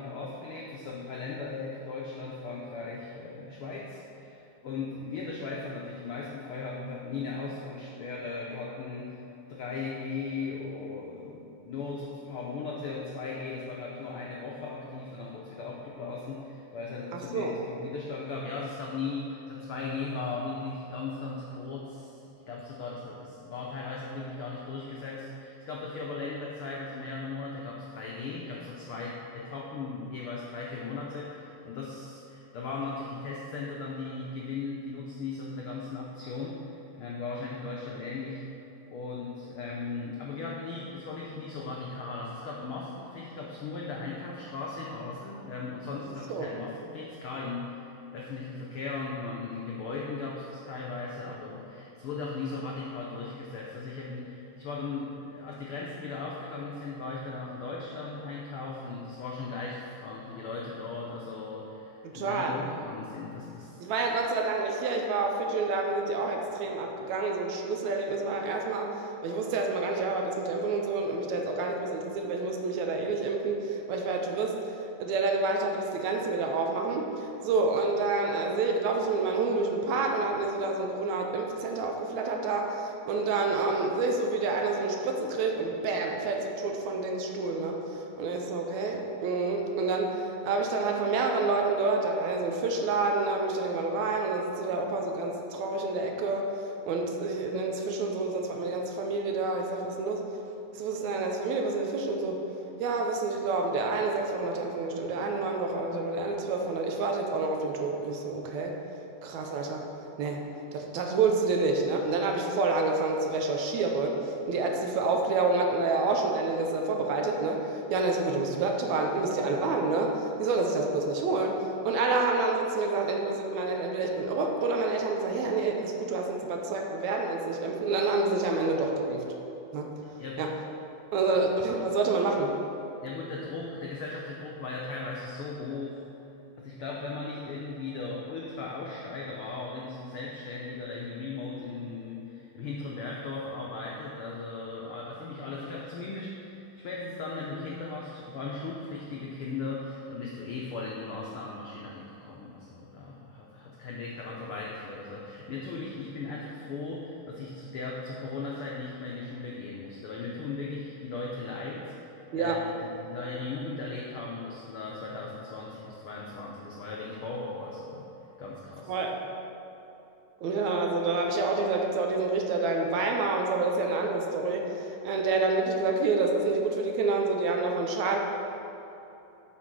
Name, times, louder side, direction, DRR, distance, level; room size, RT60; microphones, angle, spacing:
voice 1, 0.0-9.2 9.5-38.4 38.9-63.8 130.2-130.4 133.0-136.0 136.6-162.6 162.9-168.1 168.4-168.9, left 4 dB, 80° left, -2 dB, 1.2 m, -37 dB
voice 2, 17.1-17.6 46.3-46.5 62.1-62.6 63.8-68.9 69.2-74.6 75.0-96.5 96.9-100.2 100.7-102.4 102.8-108.8 109.2-109.9 110.2-110.4 110.7-121.6 121.9-129.2 129.7-129.9 130.4-130.5 131.1-132.5 162.3-162.6 168.9-169.1 170.4-178.2, right 3 dB, 75° right, 2 dB, 2.0 m, -28 dB
8.4 x 5.3 x 6.1 m, 2.9 s
omnidirectional pair, 3.4 m